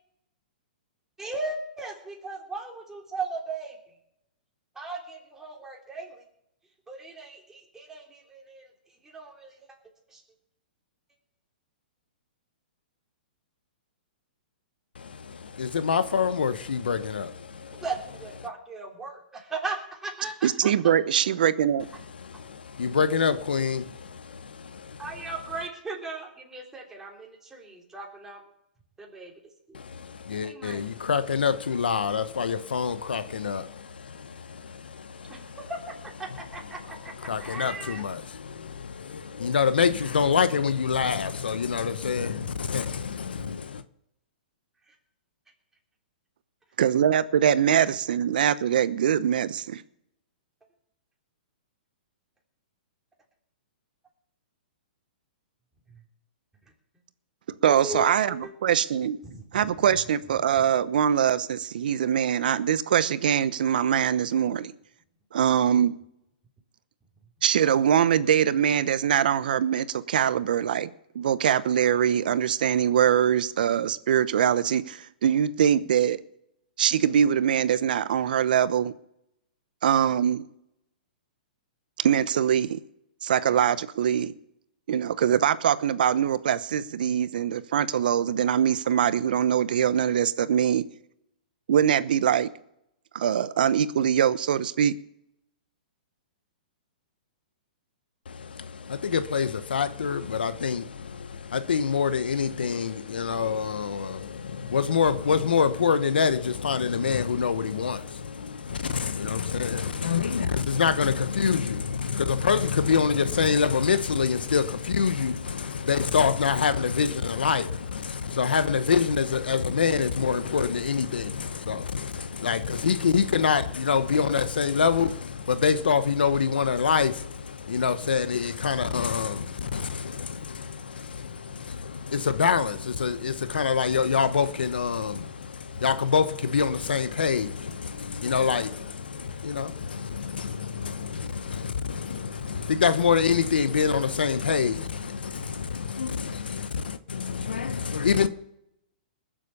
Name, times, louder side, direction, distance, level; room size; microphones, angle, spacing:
voice 1, 1.2-3.8 4.7-6.2 6.9-8.7 9.0-9.8 10.1-10.2 17.8-20.7 25.0-28.5 29.0-29.3 29.7-29.8 30.4-30.8 35.3-35.4 35.7-38.0 44.9-45.0 55.9-56.0 57.6-58.5 59.2-60.0 60.5-60.7, right 3 dB, 10° right, 3.4 m, -37 dB
voice 2, 15.0-17.8 22.2-25.1 29.7-35.6 37.2-43.8 98.3-148.3, left 6 dB, 85° left, 0.9 m, -26 dB
voice 3, 20.4-21.9 46.8-49.8 57.6-59.2 59.5-64.7 65.3-65.9 67.4-70.9 71.1-76.2 76.8-78.9 79.8-80.4 82.0-82.8 83.2-84.3 84.9-90.8 91.7-92.5 93.1-94.9, right 9 dB, 65° right, 0.9 m, -23 dB
20.0 x 7.5 x 6.9 m
hypercardioid pair, 135°, 5 cm